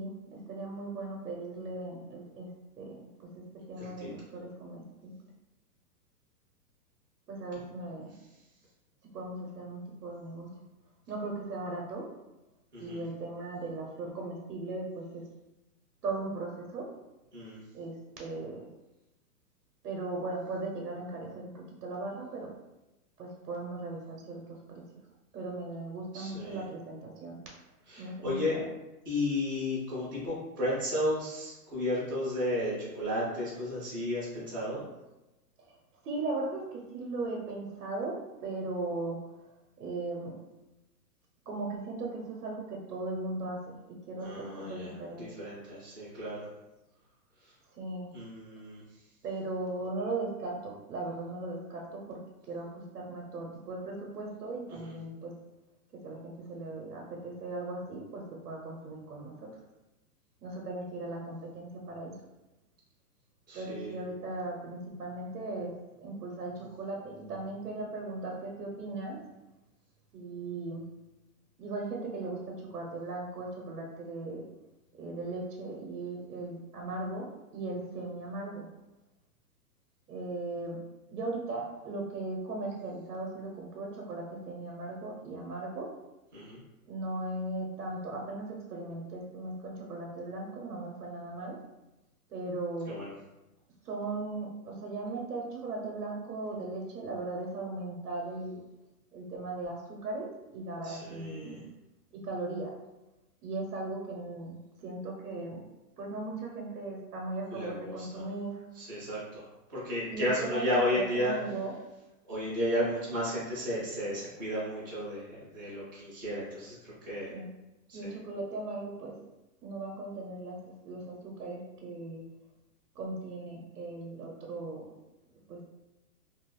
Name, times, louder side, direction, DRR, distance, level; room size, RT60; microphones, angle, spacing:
voice 1, 0.0-2.5 2.8-3.4 3.7-5.1 7.3-8.2 9.1-10.5 11.1-12.1 12.8-15.2 16.0-16.9 17.7-18.6 19.8-22.5 23.2-24.8 25.3-27.4 28.0-28.7 35.6-35.8 36.0-39.2 39.8-40.3 41.5-43.8 44.1-45.3 47.7-48.1 49.2-55.3 56.0-59.5 60.4-62.2 63.5-69.2 70.1-70.8 71.6-74.4 75.0-78.7 80.1-80.8 81.1-85.9 86.9-91.6 92.3-93.0 93.8-98.6 99.1-101.6 102.1-102.7 103.4-105.6 106.0-108.6 110.1-111.7 117.3-117.5 117.9-119.1 119.6-122.2 122.9-124.9 125.5-125.6, right 2 dB, 75° right, -1 dB, 0.8 m, -38 dB
voice 2, 3.8-4.1 12.7-13.0 17.3-17.6 26.1-26.6 27.9-28.5 29.0-34.8 44.2-44.9 45.2-46.4 48.1-48.8 54.8-54.9 63.5-63.9 86.3-86.6 92.9-93.1 100.8-101.6 107.5-108.2 108.7-109.4 109.7-111.3 112.3-117.3 117.9-118.1, left 1 dB, 15° right, -12 dB, 0.5 m, -33 dB
2.6 x 2.3 x 3.1 m, 1.0 s
hypercardioid pair, 175°, 46 cm